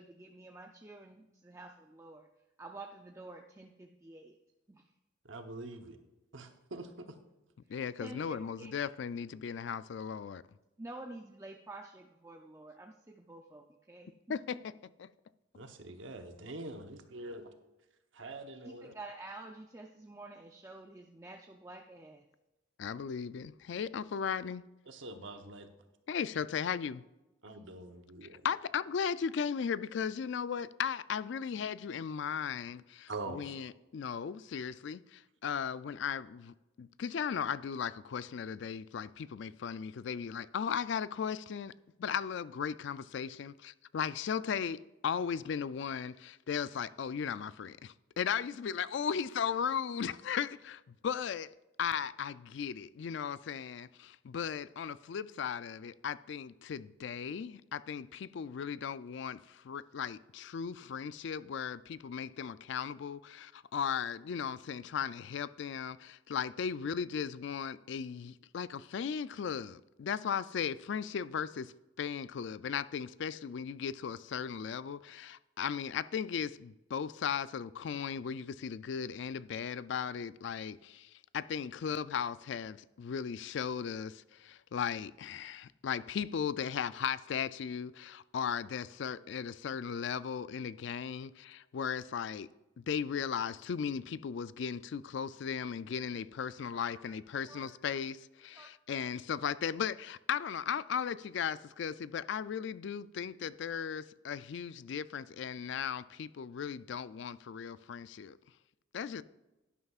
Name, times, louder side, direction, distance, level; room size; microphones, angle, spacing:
voice 1, 0.0-2.3 2.6-4.3 4.7-4.8 8.0-8.2 8.6-8.8 10.8-14.1 18.6-22.2 96.9-97.2 97.5-98.1 98.5-98.7, right 2 dB, 15° right, 0.4 m, -49 dB
voice 2, 5.2-6.0 6.3-7.2 15.5-17.5 18.1-18.9 24.9-25.7 27.4-28.5 33.1-33.6, right 2 dB, 65° right, 1.0 m, -44 dB
voice 3, 7.7-10.4 14.3-14.7 15.0-15.1 22.8-24.6 26.1-27.0 28.2-41.7 42.0-51.5 51.8-91.3 91.7-92.5 92.9-108.4 108.9-109.2, left 7 dB, 60° left, 0.3 m, -37 dB
11.0 x 11.0 x 2.4 m
head